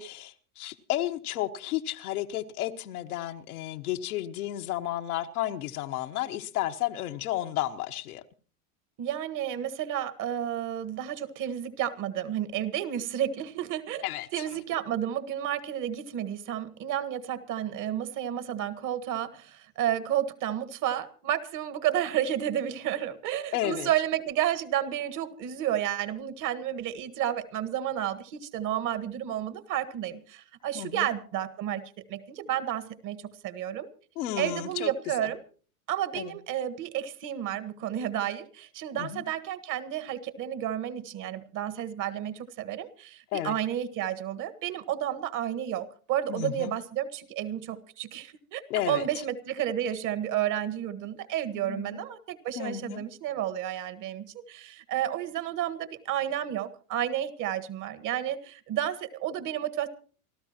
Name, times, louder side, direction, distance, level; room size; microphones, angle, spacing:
voice 1, 0.0-8.2 14.0-14.4 23.5-23.9 30.7-31.1 34.2-34.9 36.1-36.3 38.9-39.2 43.3-43.6 46.3-46.7 48.7-49.1 51.5-52.0 52.5-53.0, left 13 dB, 80° left, 1.5 m, -32 dB
voice 2, 9.0-14.0 14.3-33.9 34.4-35.4 35.9-59.9, right 11 dB, 45° right, 1.7 m, -31 dB
28.5 x 13.0 x 2.9 m
hypercardioid pair, 115°, 44 cm